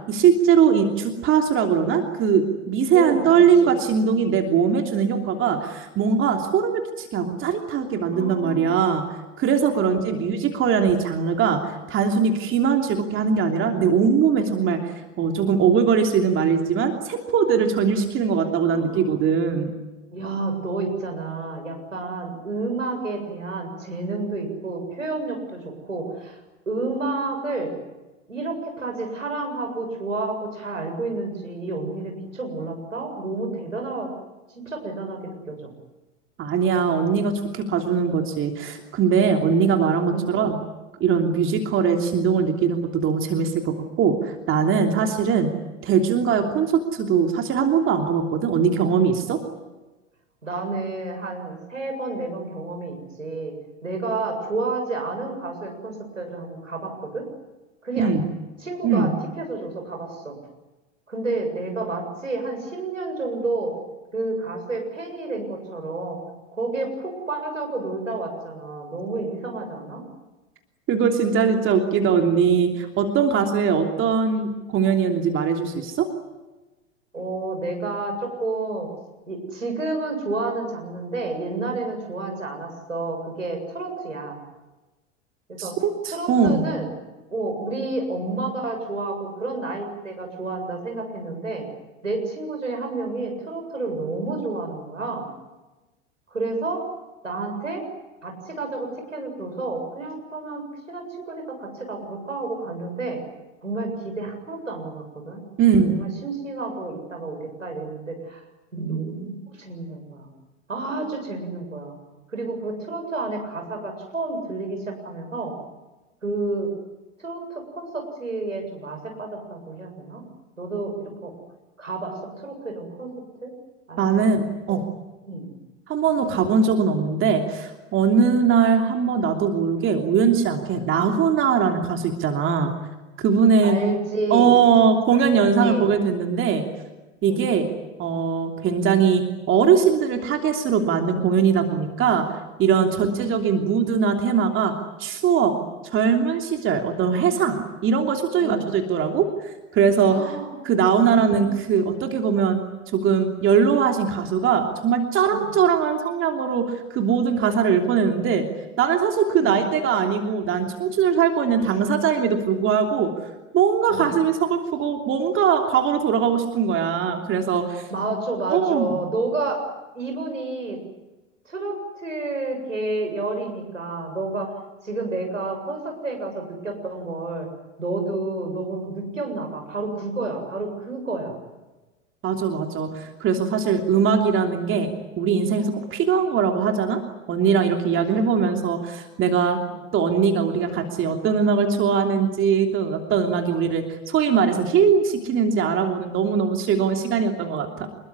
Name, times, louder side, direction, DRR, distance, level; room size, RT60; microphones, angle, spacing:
voice 1, 0.1-9.0 9.4-14.8 15.2-19.7 36.4-40.6 41.0-45.5 45.8-49.4 58.0-58.2 58.8-59.1 70.9-76.1 85.6-86.6 105.6-106.0 124.0-124.8 125.9-132.7 133.2-133.8 134.3-136.7 137.2-137.7 138.0-142.3 142.6-144.7 145.0-145.5 145.9-150.3 150.6-152.6 152.9-158.5 158.8-163.1 163.5-167.8 168.5-169.0 182.2-184.9 185.2-187.0 187.3-189.6 189.9-197.9, right 6 dB, 35° right, 4 dB, 3.1 m, -21 dB
voice 2, 2.9-3.7 8.0-8.7 9.8-10.2 18.7-19.2 20.1-26.4 26.7-27.8 28.3-34.1 34.5-35.7 40.1-40.4 44.8-45.0 46.3-46.4 50.4-53.6 53.8-57.3 57.8-58.1 58.6-59.1 59.4-60.4 61.1-63.7 64.1-66.2 66.5-70.0 77.1-78.9 79.3-84.4 85.5-85.8 86.1-86.9 87.3-91.7 92.0-95.3 96.3-96.9 97.2-97.9 98.2-103.2 103.6-105.4 105.9-108.4 108.7-110.3 110.7-111.9 112.3-115.6 116.2-116.7 117.2-120.3 120.6-121.3 121.8-123.1 123.4-123.6 123.9-124.3 124.7-124.8 125.2-125.5 126.3-126.4 133.6-134.6 135.1-135.9 137.2-137.5 142.9-143.1 145.5-145.7 148.4-148.7 150.1-150.5 150.8-151.5 155.4-155.5 159.4-159.6 163.9-164.1 167.9-169.6 169.9-170.8 171.5-174.5 174.8-177.5 177.8-181.4 187.9-188.3 189.6-189.7, right 3 dB, 85° right, 3 dB, 7.6 m, -30 dB
26.5 x 21.5 x 9.9 m, 1.1 s
figure-of-eight pair, 85°, 37 cm